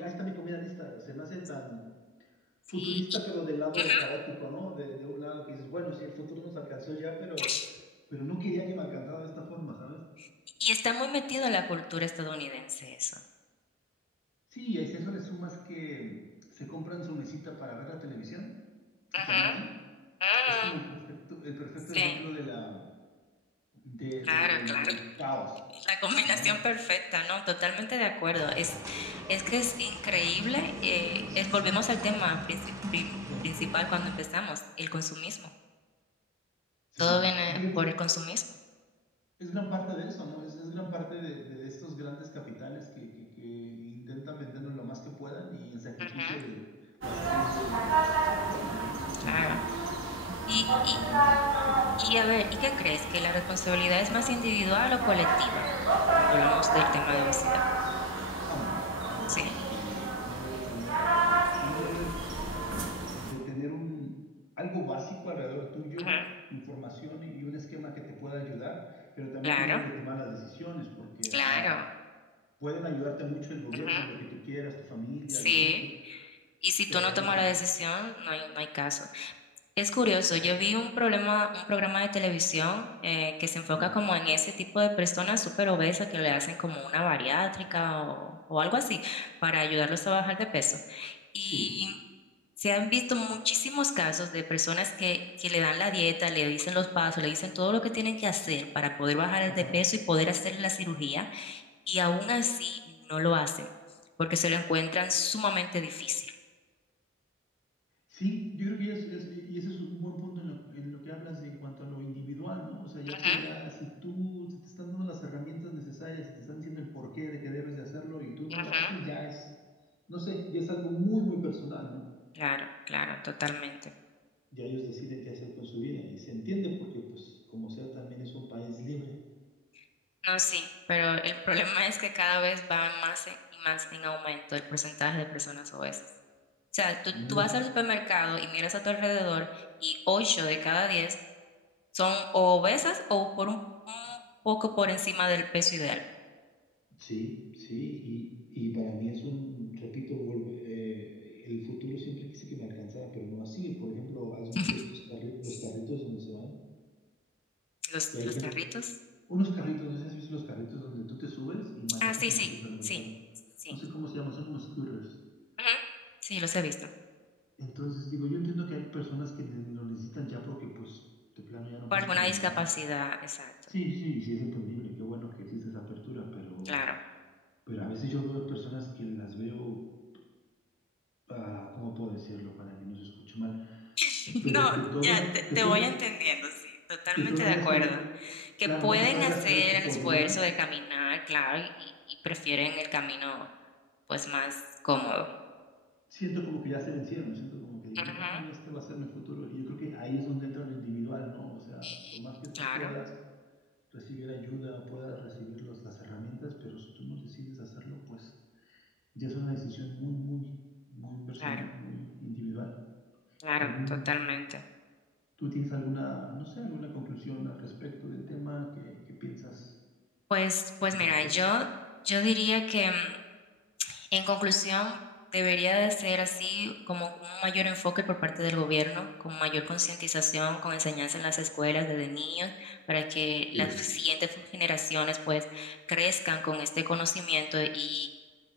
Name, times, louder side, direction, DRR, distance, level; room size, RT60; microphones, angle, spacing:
voice 1, 0.0-1.8 2.7-7.5 8.1-10.0 14.5-16.2 16.5-18.5 19.1-19.7 20.5-21.0 21.3-22.8 23.8-25.6 26.2-26.5 33.3-33.4 36.9-37.1 37.5-37.8 39.4-46.6 47.0-49.6 50.1-52.0 58.4-62.2 63.2-64.2 64.6-66.2 66.5-71.8 72.6-74.2 74.5-75.7 76.9-77.3 83.7-83.9 91.4-91.7 99.5-99.8 108.1-119.5 120.1-122.1 124.5-129.1 137.1-137.5 147.0-156.5 158.1-158.5 159.3-163.1 163.7-165.2 167.6-171.0 171.5-172.6 173.7-176.7 177.7-179.8 181.3-184.0 184.4-185.7 187.1-187.9 188.6-190.4 196.1-203.1 203.9-208.3 208.7-208.9 209.1-210.5 210.9-212.7 213.6-214.1 215.4-219.7 221.2-221.3 233.5-233.7, equal, 70° left, -3 dB, 2.1 m, -38 dB
voice 2, 10.6-13.1 19.1-19.6 20.2-20.7 21.9-22.2 24.3-24.9 25.9-32.6 32.9-33.2 33.4-35.5 37.0-38.4 46.0-46.4 49.2-49.6 50.5-51.0 52.0-55.7 56.2-57.6 59.3-59.5 66.0-66.2 69.4-69.8 71.3-71.9 73.8-74.1 75.3-79.3 79.8-91.9 92.6-102.8 103.1-103.7 104.2-106.4 113.1-113.4 118.5-118.9 122.4-123.9 130.2-136.0 136.7-141.1 141.9-143.6 143.9-144.2 144.5-146.0 154.6-154.7 157.9-158.1 158.6-158.9 162.0-162.5 162.8-163.0 163.6-163.7 165.6-165.8 166.2-166.7 171.9-173.5 176.7-177.0 184.0-184.8 185.0-185.2 185.6-186.8 187.0-191.9 192.2-193.5 194.1-194.6 194.8-195.3 198.0-198.4 201.8-202.2 202.5-202.9 211.4-211.6 213.4-213.7 214.1-214.6 220.3-221.7 222.0-223.2 223.8-225.0 225.3-238.1, left 5 dB, 30° left, 9 dB, 0.4 m, -29 dB
sound 1, 28.3-34.2, right 1 dB, 15° right, 0.6 m, -39 dB
sound 2, 47.0-63.3, right 2 dB, 85° right, 1.1 m, -29 dB
16.0 x 7.1 x 2.4 m, 1.4 s
head